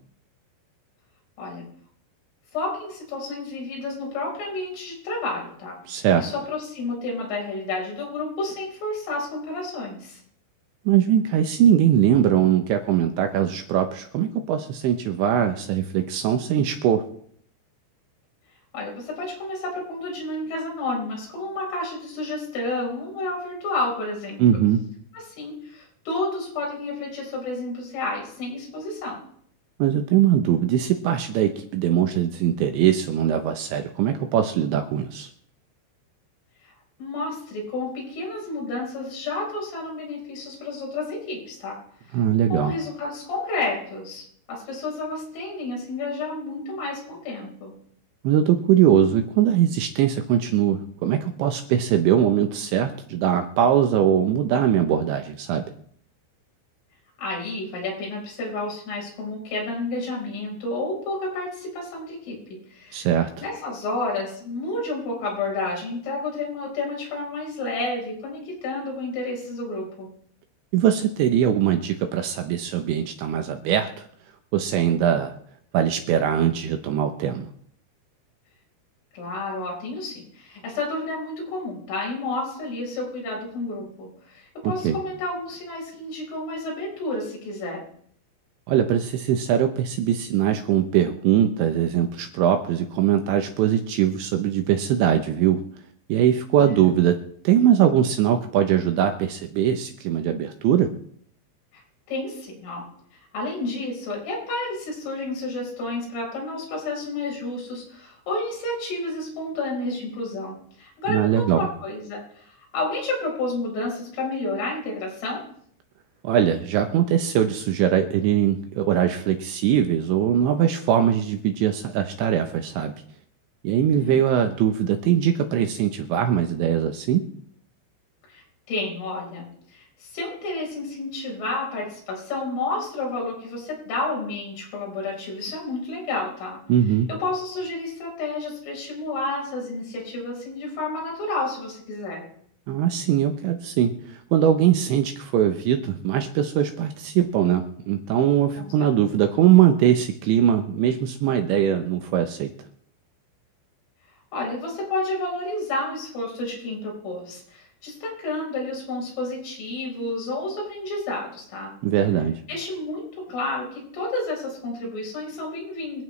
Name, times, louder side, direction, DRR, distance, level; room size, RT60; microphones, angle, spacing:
voice 1, 2.5-5.8 6.2-10.2 18.7-24.4 25.1-29.2 37.0-41.8 42.1-42.2 42.5-47.7 57.2-62.4 62.7-63.1 63.4-70.1 79.1-87.9 96.6-97.0 101.7-101.8 102.1-102.9 103.1-115.5 124.0-124.1 128.3-129.5 129.7-136.6 137.1-142.3 148.6-148.7 149.3-149.4 154.3-161.7 162.5-166.0, left 2 dB, 75° left, -2 dB, 6.9 m, -30 dB
voice 2, 5.9-6.3 10.9-17.0 24.4-24.8 29.8-35.3 42.1-42.7 48.2-55.6 62.9-63.3 70.7-74.1 74.5-75.3 75.7-77.5 84.6-85.0 88.7-95.6 96.1-97.2 97.4-100.9 111.1-111.6 116.2-122.9 123.6-127.2 136.7-137.1 142.7-152.5 161.8-162.4, right 10 dB, 75° right, 6 dB, 2.8 m, -21 dB
26.0 x 9.1 x 3.2 m, 0.63 s
omnidirectional pair, 5.9 m